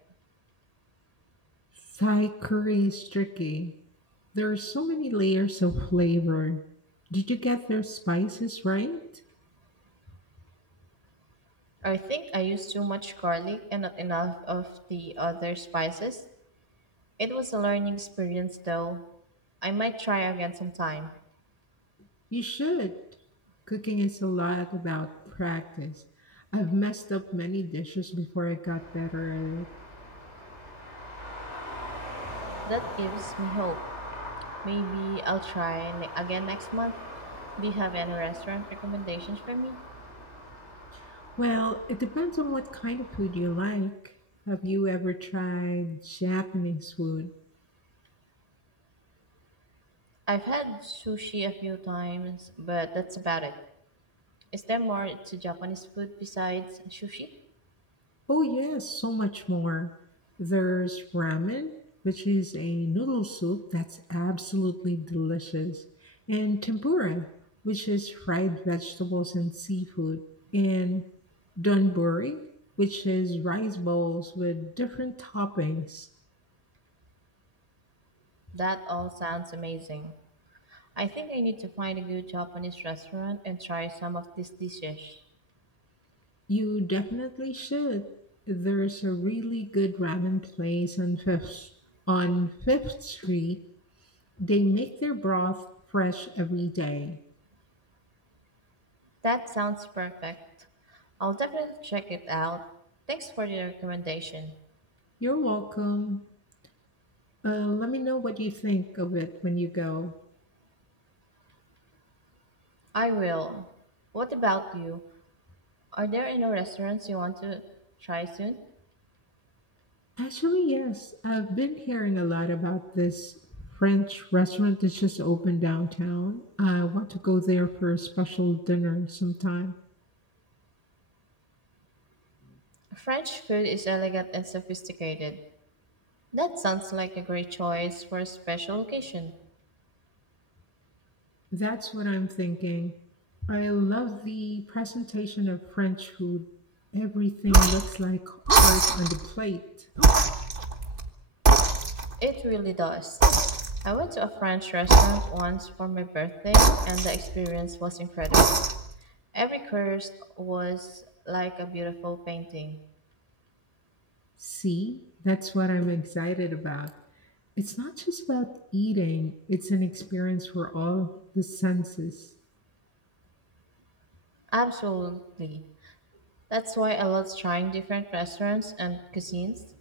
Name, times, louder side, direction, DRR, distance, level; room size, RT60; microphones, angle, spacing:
voice 1, 1.9-3.7 4.3-6.6 7.1-9.0 22.3-22.9 23.7-25.9 26.2-29.7 40.9-44.0 44.5-47.3 58.3-59.9 60.4-61.7 62.0-67.3 67.6-70.2 70.5-71.0 71.6-72.4 72.8-76.1 86.5-88.1 88.5-91.7 92.1-93.6 94.4-95.6 95.9-97.2 105.2-106.3 107.4-110.1 120.2-123.3 123.7-129.7 141.5-142.9 143.4-146.4 146.9-149.6 164.4-166.9 167.6-171.1 171.3-172.3, equal, 10° left, 7 dB, 1.3 m, -28 dB
voice 2, 11.8-16.2 17.2-19.0 19.6-21.2 32.7-33.8 34.6-36.9 37.6-39.8 50.3-53.5 54.5-57.3 78.5-80.1 80.7-85.2 99.2-100.4 101.2-102.6 103.1-104.5 112.9-113.7 114.1-115.0 115.9-117.6 118.0-118.6 132.9-135.4 136.3-139.3 152.2-153.2 153.8-158.6 159.3-160.1 160.4-162.8 174.5-175.9 176.5-179.6, right 2 dB, 30° right, 8 dB, 2.1 m, -30 dB
Traffic noise roadway noise, 28.7-43.6, left 1 dB, 75° left, 6.5 m, -41 dB
sound 1, 147.5-147.9 148.5-149.2 150.0-151.1 151.5-152.2 153.2-154.0 154.8-155.6 156.5-157.6 158.2-158.9, right 3 dB, 50° right, 1.8 m, -20 dB
26.0 x 24.0 x 6.6 m, 0.66 s
omnidirectional pair, 1.2 m